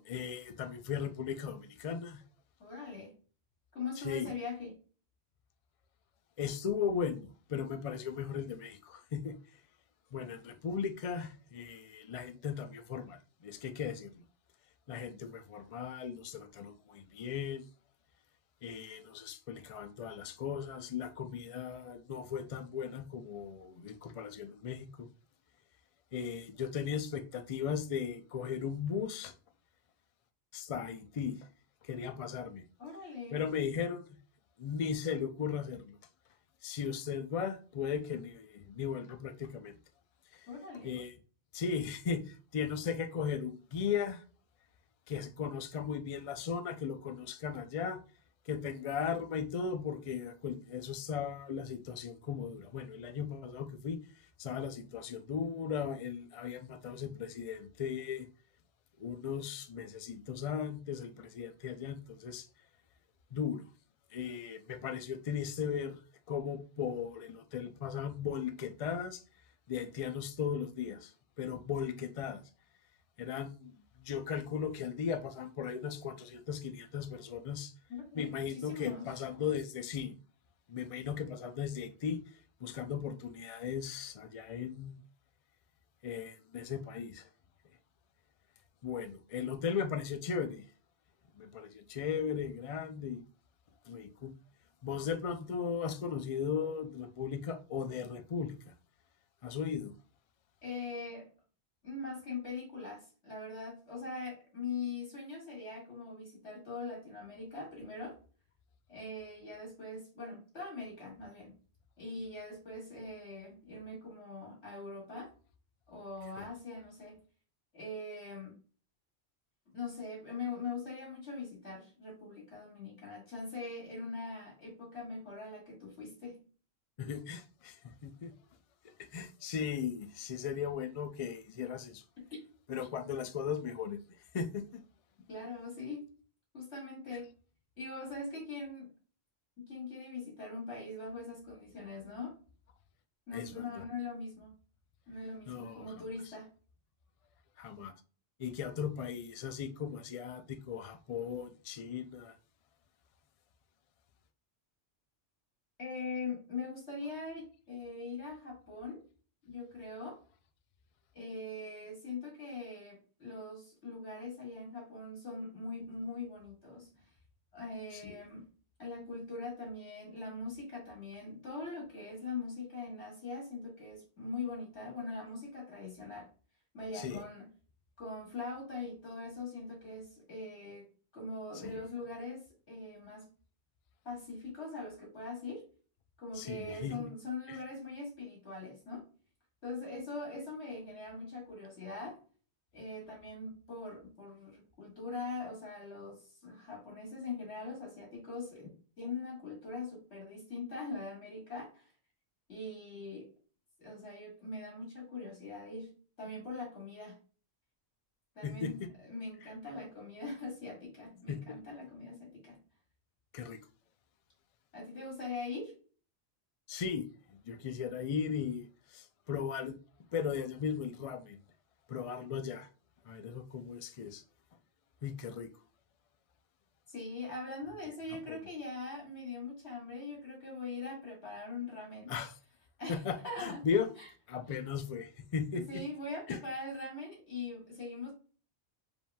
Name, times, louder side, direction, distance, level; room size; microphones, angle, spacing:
voice 1, 0.0-2.2 4.0-4.3 6.4-9.6 10.1-14.2 14.9-17.7 18.6-25.1 26.1-29.3 30.5-31.5 31.8-32.7 33.3-34.2 34.6-36.0 36.6-39.8 40.3-40.5 40.8-41.1 41.5-44.2 45.1-48.0 48.5-58.3 59.0-62.5 63.3-63.6 64.1-66.0 66.3-69.2 69.7-72.4 73.2-77.7 78.1-80.1 80.7-84.9 86.0-87.3 88.8-90.7 91.3-93.3 93.8-94.3 94.8-98.7 99.4-99.9 116.4-116.5 127.0-128.3 128.8-132.0 132.7-134.0 134.3-134.8 143.3-143.8 145.5-145.9 147.6-147.9 148.4-152.4 167.9-168.2 176.9-177.2 181.6-181.8 186.3-187.1 187.5-187.6 208.4-208.7 211.3-211.6 213.3-213.6 216.7-219.8 220.1-221.4 221.9-222.7 223.0-224.2 225.0-225.5 227.9-228.4 232.1-232.4 232.9-233.9 234.3-235.8 236.3-236.4, left 7 dB, 50° left, 0.4 m, -37 dB
voice 2, 2.6-3.2 3.7-4.7 14.9-15.2 32.8-33.4 40.5-41.0 77.9-79.2 100.6-101.3 101.8-108.2 108.9-111.5 112.0-115.3 115.9-117.2 117.7-118.5 119.7-126.5 135.3-136.1 136.5-137.3 137.8-138.9 139.6-142.4 143.3-144.5 145.1-146.5 155.8-159.0 159.5-160.2 161.1-167.0 167.5-168.5 168.8-176.3 176.7-177.5 178.0-183.3 184.0-185.7 186.2-189.1 189.6-192.2 192.7-201.9 202.5-203.3 203.8-207.2 208.4-212.6 214.7-215.8 226.9-232.1 232.8-233.0 233.2-233.6 234.0-234.1 235.5-238.1, left 3 dB, 90° left, 2.5 m, -42 dB
5.0 x 3.4 x 2.3 m
omnidirectional pair, 1.1 m